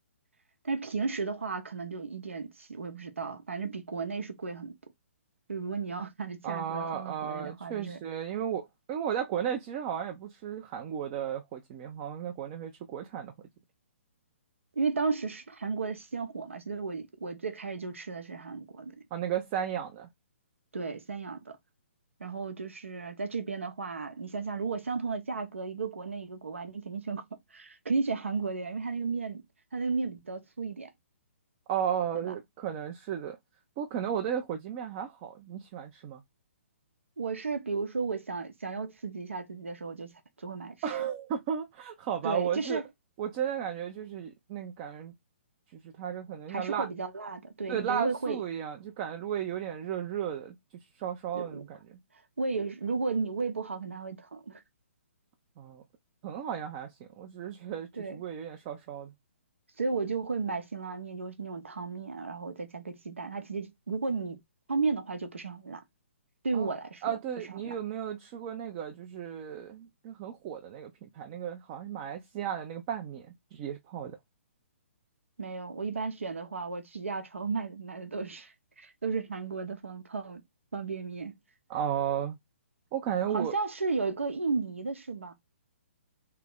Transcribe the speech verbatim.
但是平时的话，可能就一点七，我也不知道，反正比国内是贵很多。就如果你要按照价格啊放到国内啊，的话，就是。确实，因为我因为我在国内其实好像也不吃韩国的火鸡面，好像在国内会吃国产的火鸡面。因为当时是韩国的鲜火嘛，所以我我最开始就吃的是韩国的，啊，那个三养的。对，三养的。然后就是在这边的话，你想想，如果相同的价格，一个国内一个国外，你肯定选国，肯定选韩国的呀，因为它那个面，它那个面比较粗一点，对哦，吧？可能是的，不过可能我对火鸡面还好，你喜欢吃吗？我是比如说我想想要刺激一下自己的时候，我就才就会买吃。好吧，对，就是我是我真的感觉就是那个感觉，就是它这可能像辣，还是会比较辣的，对，对，你的辣胃会，素一样，就感觉胃有点热热的，就是烧烧的那种感觉。胃有时如果你胃不好，可能还会疼。哦，疼好像还行，我只是觉得就是对，胃有点烧烧的。所以我就会买辛拉面，就是那种汤面，然后再加个鸡蛋。它其实如果你汤面的话就不是很辣，对于我啊啊，来说不对，是很辣。你有没有吃过那个就是就很火的那个品牌，那个好像是马来西亚的那个拌面，就是也是泡的。没有，我一般选的话，我去亚超买的买的都是都是韩国的方泡方便面，哦，我感觉我好像是有一个印尼的是吧？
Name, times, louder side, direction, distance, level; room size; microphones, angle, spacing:
voice 1, 0.6-4.8 5.5-8.0 14.8-18.9 20.7-21.6 22.2-27.2 27.5-29.4 29.7-30.9 32.1-32.3 37.2-40.1 40.4-40.8 42.2-42.8 46.5-48.4 51.3-51.6 52.4-54.6 57.9-58.2 59.8-64.4 64.7-65.8 66.4-67.1 67.5-67.8 75.4-80.4 80.7-81.3 83.3-85.3, right 4 dB, 65° right, 0.9 m, -34 dB
voice 2, 6.4-13.3 19.1-20.1 31.7-33.4 33.8-36.2 40.8-42.8 43.2-45.1 45.7-46.9 47.7-50.6 51.0-52.0 55.6-55.8 56.2-59.1 66.5-66.7 67.0-74.2 81.7-82.4 82.9-83.5, right 9 dB, 25° right, 0.6 m, -34 dB
3.3 x 2.9 x 3.8 m
figure-of-eight pair, 130°, 7 cm